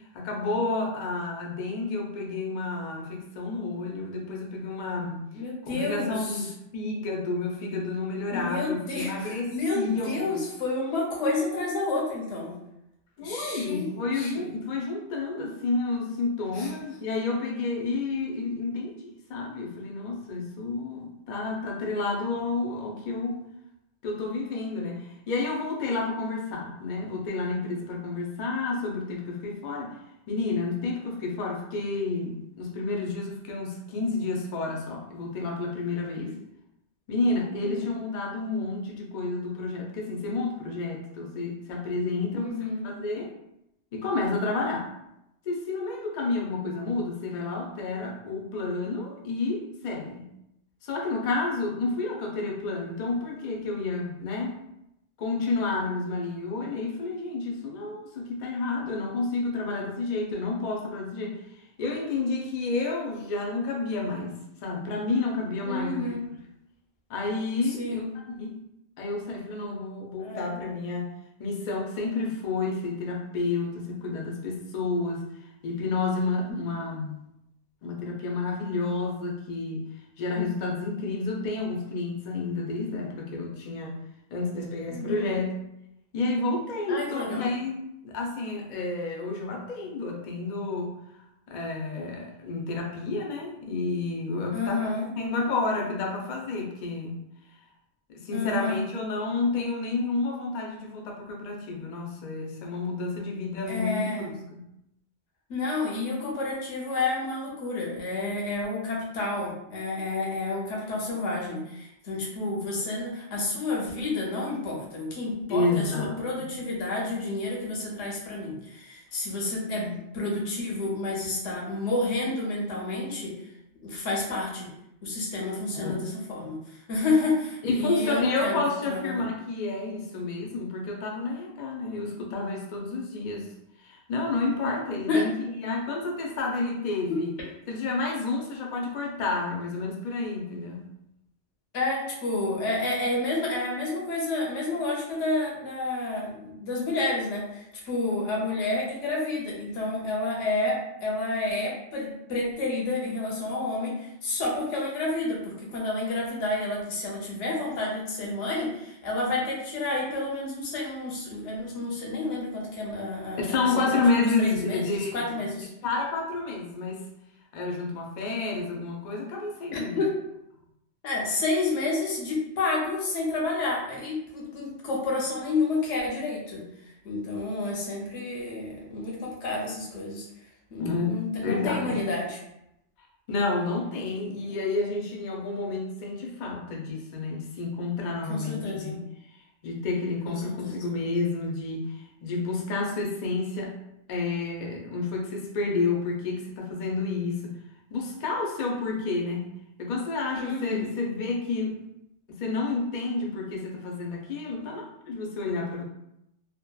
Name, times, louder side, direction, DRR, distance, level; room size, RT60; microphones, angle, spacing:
voice 1, 0.1-5.2 5.6-10.4 13.2-23.4 24.0-30.0 30.3-36.3 37.1-42.5 42.8-43.3 43.9-44.9 45.5-50.3 50.8-54.6 55.2-61.4 61.8-66.0 67.1-68.6 69.0-71.1 71.4-75.2 75.6-77.2 77.8-79.8 80.2-83.9 84.3-85.5 86.1-90.9 91.5-97.2 98.1-104.6 115.5-116.5 125.8-126.1 127.6-133.5 133.8-137.3 137.7-140.8 163.4-165.2 165.8-167.0 167.5-170.0 180.8-181.1 181.4-182.0 183.3-189.0 189.6-193.7 194.1-197.6 197.9-199.5 199.8-201.8 202.3-205.8, left 3 dB, 55° left, -1 dB, 0.5 m, -30 dB
voice 2, 5.3-6.5 8.3-12.5 13.2-14.5 16.5-16.7 36.2-36.3 37.6-37.9 42.3-42.9 65.6-66.2 67.7-68.1 70.2-70.6 84.9-85.4 86.9-87.5 94.5-95.1 98.3-98.8 103.7-104.3 105.5-123.3 123.8-124.7 125.0-126.6 126.9-129.3 135.1-135.3 141.7-164.0 164.4-164.8 165.1-165.7 169.7-170.1 171.0-176.6 177.0-180.3 180.7-182.4 184.4-184.6 188.3-189.0 190.2-190.9 200.4-201.0, left 2 dB, 90° left, -3 dB, 1.0 m, -30 dB
2.8 x 2.1 x 2.2 m, 0.83 s
omnidirectional pair, 1.2 m